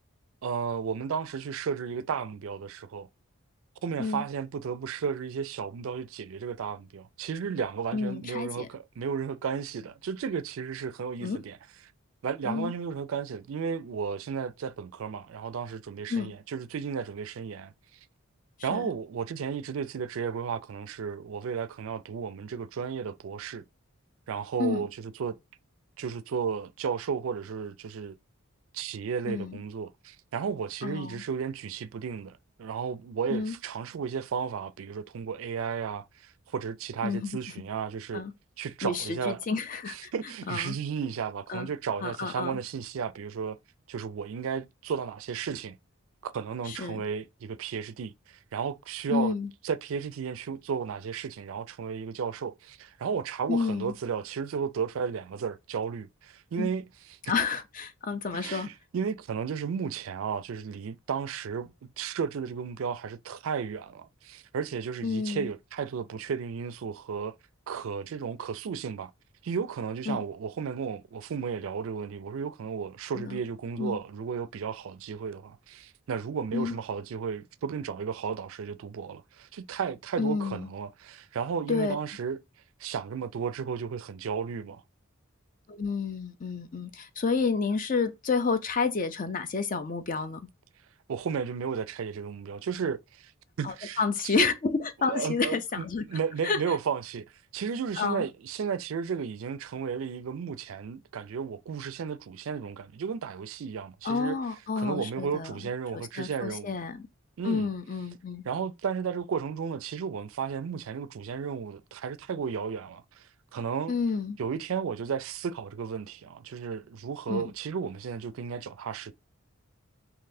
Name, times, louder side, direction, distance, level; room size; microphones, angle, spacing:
voice 1, 0.4-3.1 3.8-11.6 12.2-17.7 18.6-23.6 24.3-25.4 26.0-28.1 28.7-38.2 38.6-39.4 39.9-43.6 43.9-45.8 46.2-49.3 49.6-57.2 58.3-61.7 62.0-67.3 67.7-69.1 69.4-82.4 82.8-84.8 91.1-93.3 93.6-94.4 95.1-97.2 97.5-104.4 104.8-106.8 107.4-107.7 108.5-113.9 114.4-119.1, right 6 dB, 70° right, 0.4 m, -34 dB
voice 2, 7.9-8.7 11.2-11.4 12.4-12.7 16.1-16.3 18.7-18.9 24.6-24.9 29.3-29.6 30.8-31.2 33.3-33.5 37.0-37.4 38.1-38.3 38.8-40.1 40.5-40.7 41.5-41.7 42.0-42.5 46.7-47.0 49.1-49.5 53.5-53.9 56.6-56.7 57.3-58.7 65.0-65.5 70.1-70.2 73.1-73.4 73.8-74.0 76.5-76.7 80.2-80.7 81.7-82.0 85.7-90.4 93.6-96.0 96.4-96.8 98.0-98.2 104.0-105.6 105.9-107.1 107.4-108.4 113.9-114.4 117.3-117.5, left 4 dB, 40° left, 0.5 m, -30 dB
3.9 x 2.9 x 2.6 m
head